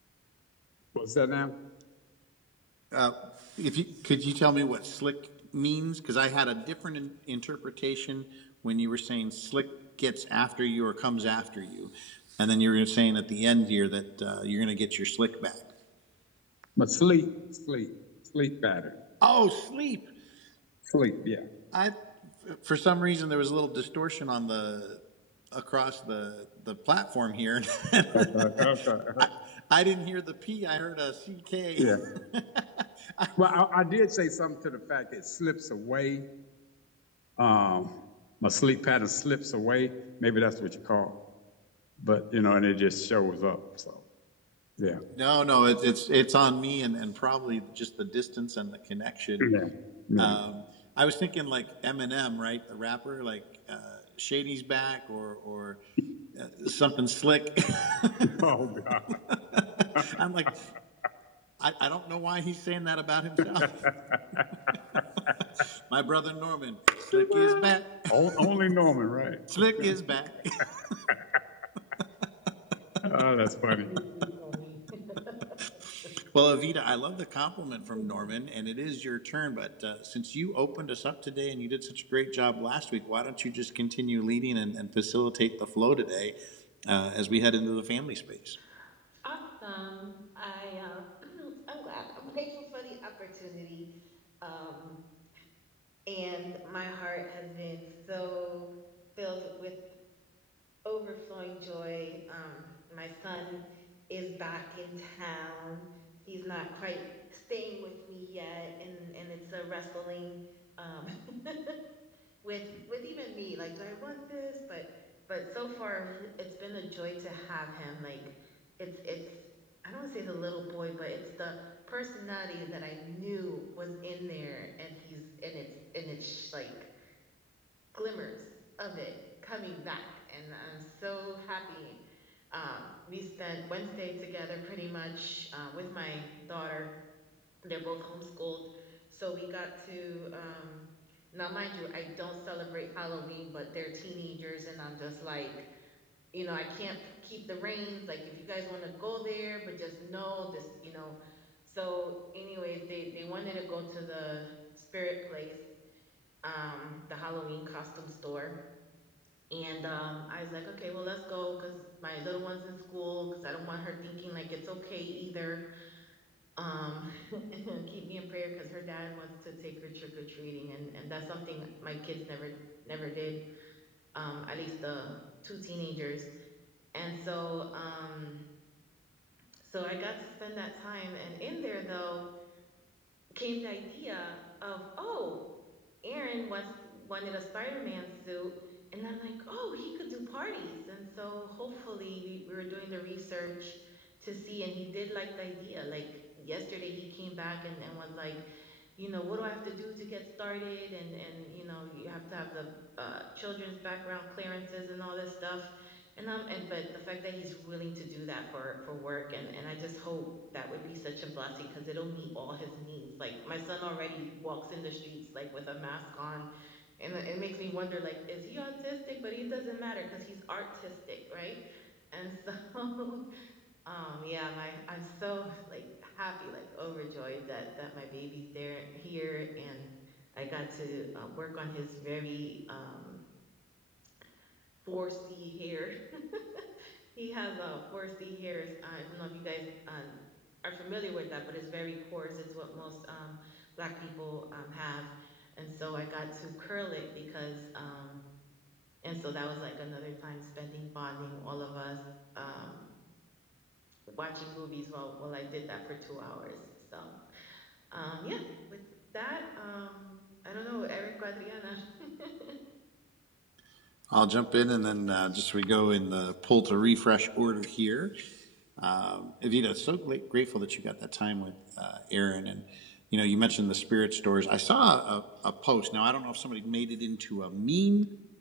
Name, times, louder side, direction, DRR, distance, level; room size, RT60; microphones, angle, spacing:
voice 1, 0.9-1.5 16.8-17.3 17.7-17.9 18.3-19.0 20.9-21.5 28.1-29.2 31.8-32.0 33.4-36.2 37.4-38.0 38.4-39.9 40.2-41.1 42.0-43.6 43.9-44.0 44.8-45.0 49.4-49.7 50.1-50.4 56.6-56.7 58.4-59.0 63.6-64.4 64.9-65.0 67.1-67.7 68.1-69.4 71.1-71.2 73.0-73.9, left 4 dB, 85° left, 17 dB, 0.8 m, -26 dB
voice 2, 3.5-5.1 5.5-9.6 10.0-15.6 19.2-20.0 21.7-21.9 22.4-25.0 25.5-28.3 28.6-28.9 29.2-29.3 29.7-32.0 32.3-33.3 44.8-49.5 50.2-50.6 51.0-53.4 53.7-55.8 56.6-58.3 59.1-60.5 61.6-63.6 65.6-68.2 69.5-71.1 75.6-86.6 86.8-88.6 264.1-268.4 268.8-278.1, right 4 dB, 75° right, 17 dB, 0.6 m, -29 dB
voice 3, 73.9-76.1 77.9-78.3 88.5-95.0 95.3-95.4 96.1-98.7 99.2-99.7 100.8-107.0 107.3-111.8 112.4-114.9 115.3-119.5 119.8-127.2 127.9-128.5 128.8-129.1 129.4-130.0 130.3-136.9 137.6-146.0 146.3-155.6 155.9-156.0 156.4-158.6 159.5-166.2 166.6-173.8 174.1-175.2 175.4-176.5 176.9-178.5 179.6-182.2 182.5-182.6 183.3-185.4 186.0-196.1 196.4-223.6 223.9-233.2 234.4-234.5 234.8-240.1 240.6-248.2 249.0-252.0 252.3-252.9 254.1-256.6 256.9-258.8 259.1-262.6, equal, 10° right, 4 dB, 4.2 m, -42 dB
19.5 x 17.5 x 8.9 m, 1.2 s
head